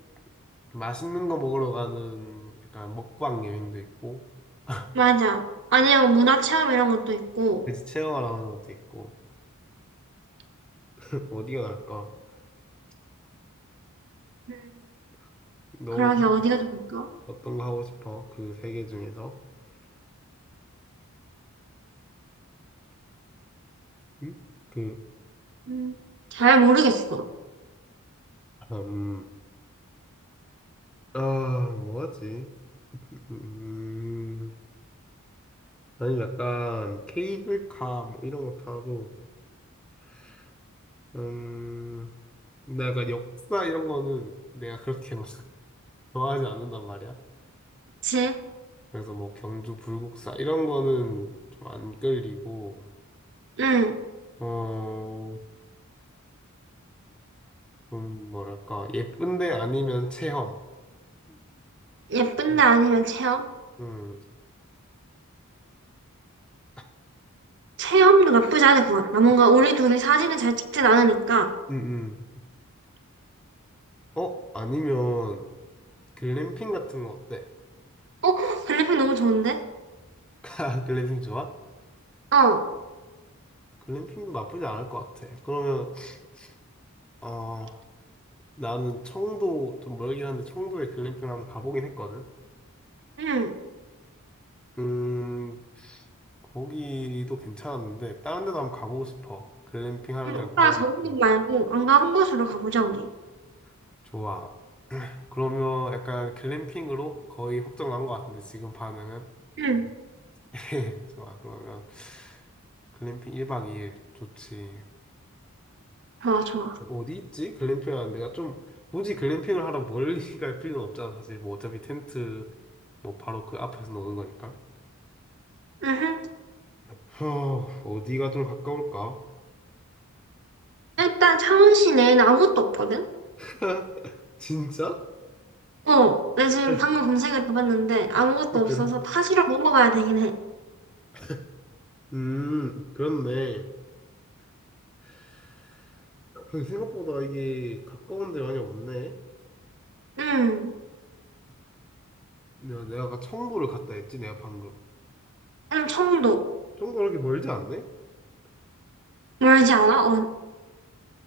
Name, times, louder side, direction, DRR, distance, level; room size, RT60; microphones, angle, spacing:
voice 1, 0.7-4.2 4.7-4.9 7.7-9.1 11.0-12.1 15.8-16.3 17.3-19.3 24.2-24.4 24.7-25.0 28.7-29.3 31.1-32.5 33.1-34.5 36.0-39.1 40.1-40.5 41.1-42.1 42.7-43.2 43.5-45.4 46.1-47.2 48.9-52.9 54.4-55.4 57.9-60.6 61.3-61.4 62.5-62.6 63.8-64.2 71.7-72.2 74.2-75.5 76.2-77.5 80.4-81.5 83.9-86.5 87.2-87.7 88.6-92.3 94.8-96.0 96.5-99.4 99.7-100.8 104.1-104.5 104.9-109.3 110.5-112.4 113.0-114.8 116.8-118.6 118.9-122.5 123.0-124.5 126.9-129.2 133.4-134.1 134.4-135.0 136.7-136.8 138.5-138.9 141.1-141.4 142.1-143.7 145.0-145.9 146.3-149.1 152.6-154.8 156.8-157.8, equal, 5° left, 4 dB, 0.4 m, -32 dB
voice 2, 4.9-5.4 5.7-7.6 14.5-14.7 16.0-17.1 25.7-26.0 26.3-27.2 48.0-48.3 53.6-53.9 62.1-63.5 67.8-71.5 78.2-79.6 82.3-82.6 93.2-93.5 100.3-103.1 109.6-109.9 116.2-116.8 125.8-126.2 131.0-133.0 135.9-140.3 150.2-150.7 155.7-156.4 159.4-160.3, right 4 dB, 55° right, 7 dB, 0.7 m, -20 dB
15.0 x 7.7 x 2.4 m, 1.2 s
head